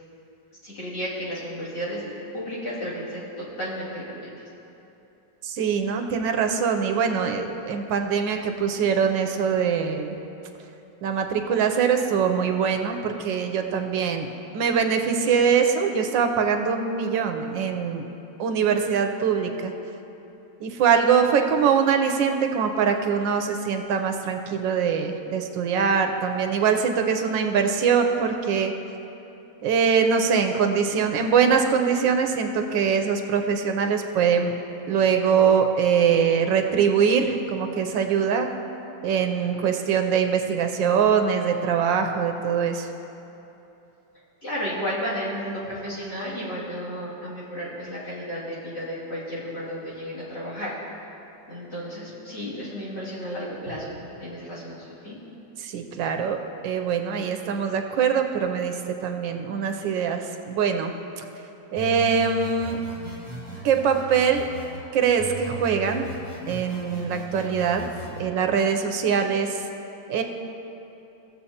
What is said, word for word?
sí creería que las universidades públicas deberían ser totalmente gratuitas. Sí, ¿no? Tienes razón. Y bueno, eh, en pandemia que pusieron eso de la matrícula cero estuvo muy bueno porque yo también me beneficié de eso. Yo estaba pagando un millón en universidad pública y fue algo, fue como un aliciente como para que uno se sienta más tranquilo de, de estudiar. También igual siento que es una inversión porque, eh, no sé, en condición, en buenas condiciones siento que esos profesionales pueden luego eh, retribuir como que esa ayuda en cuestión de investigaciones, de trabajo, de todo eso. Claro, igual van en el mundo profesional y van a, a mejorar pues la calidad de vida de cualquier lugar donde lleguen a trabajar. Entonces, sí, es una inversión a largo plazo. Tienes razón, Sofi. Sí, claro. Eh, bueno, ahí estamos de acuerdo, pero me diste también unas ideas. Bueno, em, ¿qué papel crees que juegan en la actualidad en las redes sociales en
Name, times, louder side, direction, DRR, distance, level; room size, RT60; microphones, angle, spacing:
voice 1, 0.6-4.0 39.5-39.7 44.4-50.7 51.5-55.2, equal, 60° left, -9 dB, 3.0 m, -33 dB
voice 2, 5.4-10.2 11.0-14.3 14.5-18.0 18.4-19.7 20.6-28.7 29.6-34.5 34.9-38.5 39.0-42.9 55.6-61.2 61.7-62.8 63.6-64.4 64.9-66.1 66.5-67.9 68.2-69.6 70.1-70.2, right 6 dB, 80° right, 5 dB, 1.3 m, -23 dB
sound 1, 61.8-64.8 65.2-68.2, right 2 dB, 15° left, 1.8 m, -38 dB
16.5 x 7.6 x 2.8 m, 2.9 s
omnidirectional pair, 2.0 m